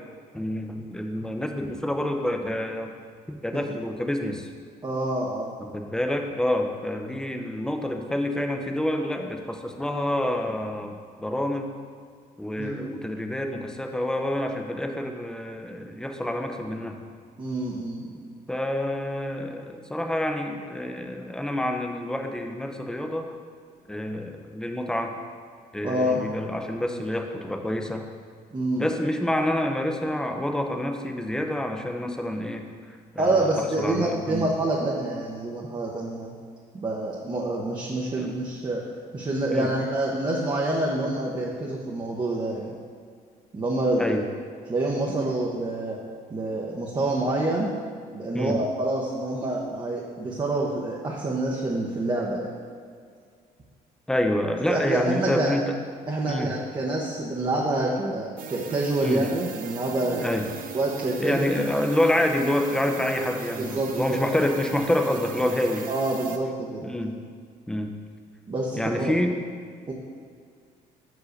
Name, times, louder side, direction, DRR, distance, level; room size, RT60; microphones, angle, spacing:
voice 1, 0.3-2.9 3.3-4.5 5.7-11.7 12.4-17.0 18.5-23.3 23.9-25.1 25.7-28.0 28.8-32.6 33.1-33.5 33.8-34.5 38.2-38.3 39.5-39.7 44.0-44.2 45.1-45.2 48.3-48.6 54.1-55.7 56.3-56.6 59.0-59.3 60.2-60.4 61.2-65.9 66.8-67.2 67.7-67.9 68.7-69.4, left 1 dB, 5° left, 3 dB, 0.7 m, -27 dB
voice 2, 4.8-5.5 12.6-12.9 17.4-18.1 25.8-26.2 28.5-28.9 33.2-36.3 36.7-38.8 39.1-42.7 43.5-44.2 44.7-46.0 46.3-47.7 48.1-52.5 54.7-55.5 56.1-60.3 60.7-61.5 63.6-64.4 65.9-66.9 68.5-69.1 69.9-70.0, right 2 dB, 25° right, -3 dB, 0.9 m, -27 dB
sound 1, 58.4-66.4, right 7 dB, 55° right, 0.6 m, -39 dB
5.6 x 4.9 x 6.5 m, 2.1 s
cardioid pair, 110°, 17 cm